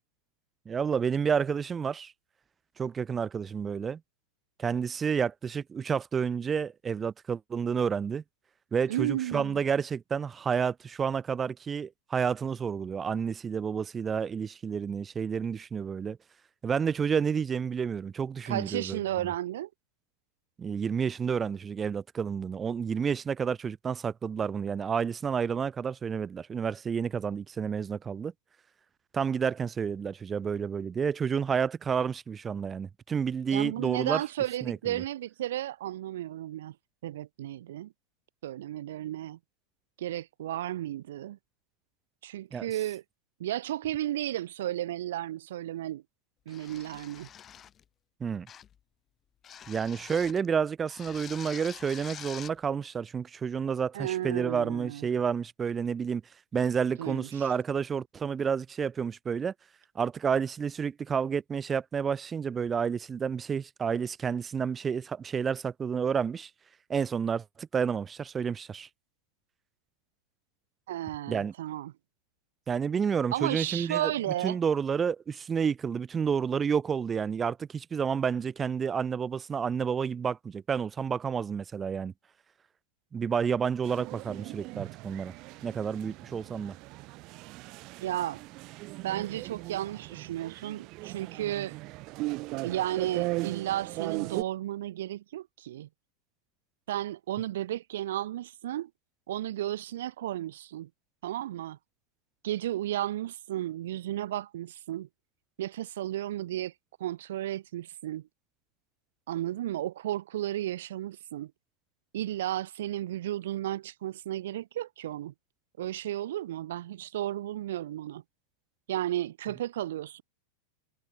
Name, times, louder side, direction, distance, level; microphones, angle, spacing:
voice 1, 0.6-2.1 2.8-4.0 4.6-8.2 8.7-16.2 16.6-19.3 20.6-28.3 29.1-34.2 34.6-35.0 42.5-42.7 48.2-48.5 49.7-56.2 56.5-59.5 59.9-66.5 66.9-68.9 71.3-71.5 72.7-74.1 74.4-82.1 83.1-85.3 85.6-86.7, right 6 dB, 25° right, 1.5 m, -30 dB
voice 2, 8.9-9.6 18.5-19.7 33.5-36.7 37.0-37.9 38.4-39.4 40.0-41.4 42.2-43.0 43.4-46.0 46.5-47.3 53.9-55.1 57.0-57.5 70.9-71.9 73.3-74.6 88.0-88.4 89.0-91.8 92.6-95.9 96.9-98.9 99.3-100.9 101.2-101.8 102.4-105.1 105.6-106.7 107.0-108.3 109.3-111.5 112.1-115.3 115.8-118.2 118.9-120.2, right 13 dB, 70° right, 1.3 m, -33 dB
Shaving cream spray, 46.5-47.8 48.5-48.8 49.4-50.5 50.9-52.6, left 9 dB, 30° left, 5.9 m, -46 dB
sound 1, 83.8-94.4, right 22 dB, 50° right, 2.4 m, -38 dB
hypercardioid pair, 95°, 0 cm